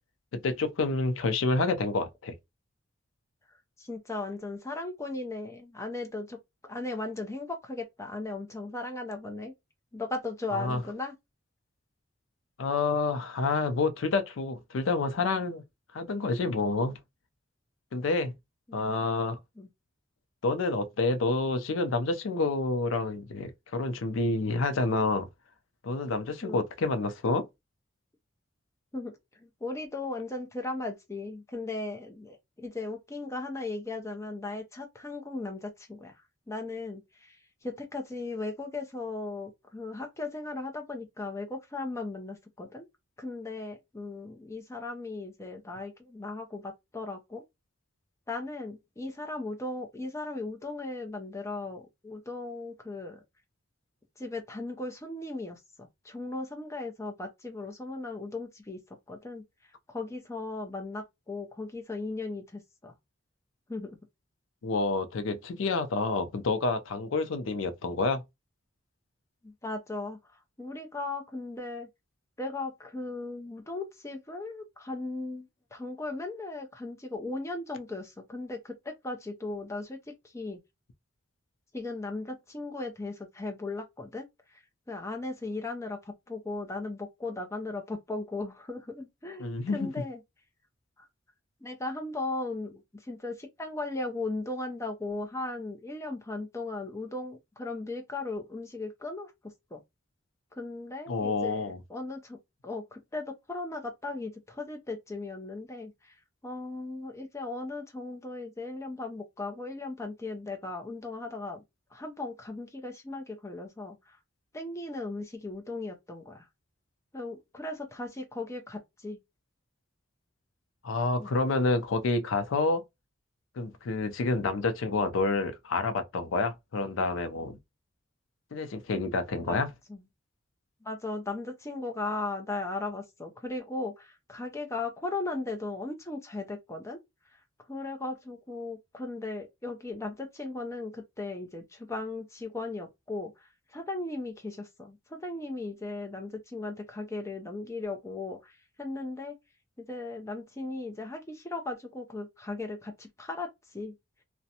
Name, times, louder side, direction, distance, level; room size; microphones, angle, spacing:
voice 1, 0.3-2.3 10.5-10.8 12.6-15.6 15.9-17.0 17.9-18.3 18.7-19.4 20.4-25.3 25.8-27.5 64.6-68.2 89.4-89.9 101.1-101.8 120.8-122.8 123.6-127.6 128.5-129.7, left 3 dB, 85° left, 0.5 m, -28 dB
voice 2, 3.8-6.4 6.6-9.5 9.9-11.1 19.6-19.7 26.4-26.6 28.9-36.1 36.5-42.9 43.2-47.4 48.3-53.2 54.2-59.4 59.9-62.9 63.7-64.0 69.4-70.2 70.6-71.9 72.4-80.6 81.7-84.3 84.5-84.6 84.9-90.2 91.0-91.1 91.6-99.3 99.7-99.8 100.6-102.4 102.6-106.1 106.4-111.6 111.9-114.2 114.5-116.5 117.1-119.2 121.2-121.3 129.5-129.6 129.9-130.0 130.8-137.0 137.7-149.3 149.8-153.9, left 2 dB, 15° left, 0.5 m, -37 dB
2.5 x 2.1 x 2.7 m
head